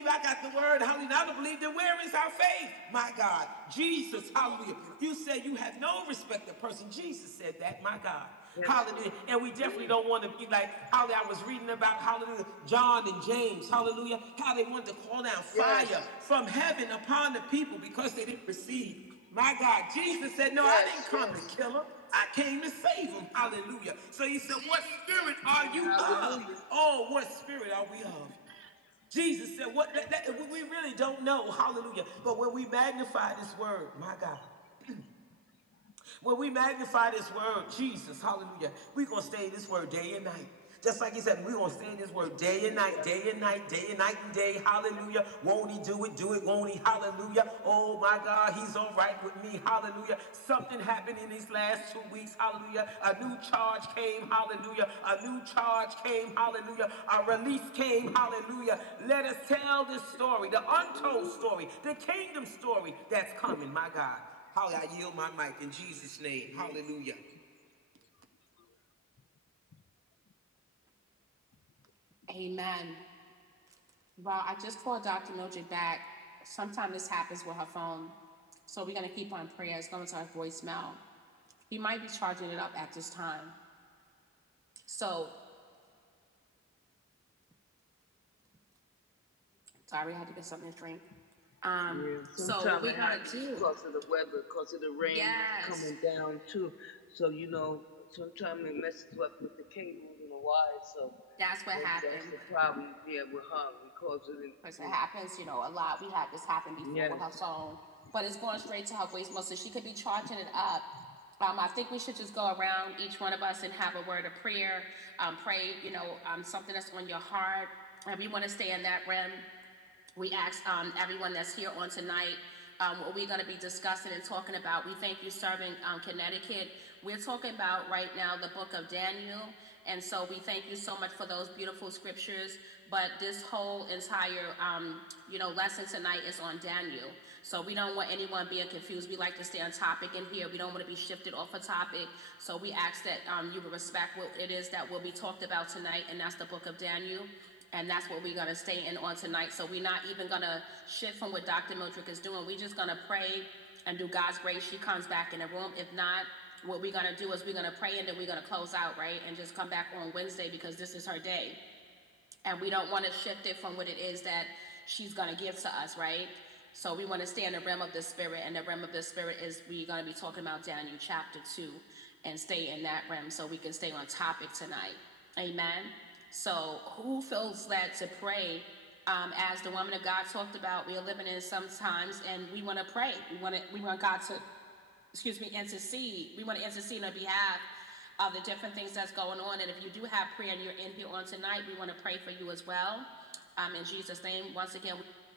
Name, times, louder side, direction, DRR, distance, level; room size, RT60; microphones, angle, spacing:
voice 1, 0.0-4.7 5.0-8.3 8.6-16.0 16.3-19.0 19.3-21.8 22.1-23.9 24.2-26.4 26.7-28.7 29.1-34.5 34.9-35.0 36.1-40.5 40.8-64.2 64.5-67.2, right 4 dB, 70° right, 7 dB, 0.7 m, -32 dB
voice 2, 8.6-9.0 9.6-9.9 15.5-15.9 20.6-21.4 25.6-26.6 42.7-43.1 58.0-58.1 61.0-61.4 63.5-63.6 66.5-66.8 91.9-93.2 93.6-95.4 95.6-97.8 98.1-101.1 101.7-102.2 102.5-104.5 104.8-105.0 106.8-107.2, left 5 dB, 60° left, 12 dB, 0.4 m, -35 dB
voice 3, 72.3-73.0 74.2-76.0 76.5-78.1 78.7-81.0 81.7-83.5 84.9-85.3 89.9-91.0 91.6-92.1 92.4-93.7 95.0-95.9 101.4-102.3 104.6-107.8 108.1-110.8 111.4-117.7 118.1-119.4 120.2-153.5 153.9-156.3 156.6-161.6 162.4-166.3 166.7-175.0 175.3-175.9 176.3-178.6 179.1-184.4 185.1-195.0, right 3 dB, 15° right, 5 dB, 0.6 m, -37 dB
29.0 x 14.5 x 2.5 m, 2.5 s
head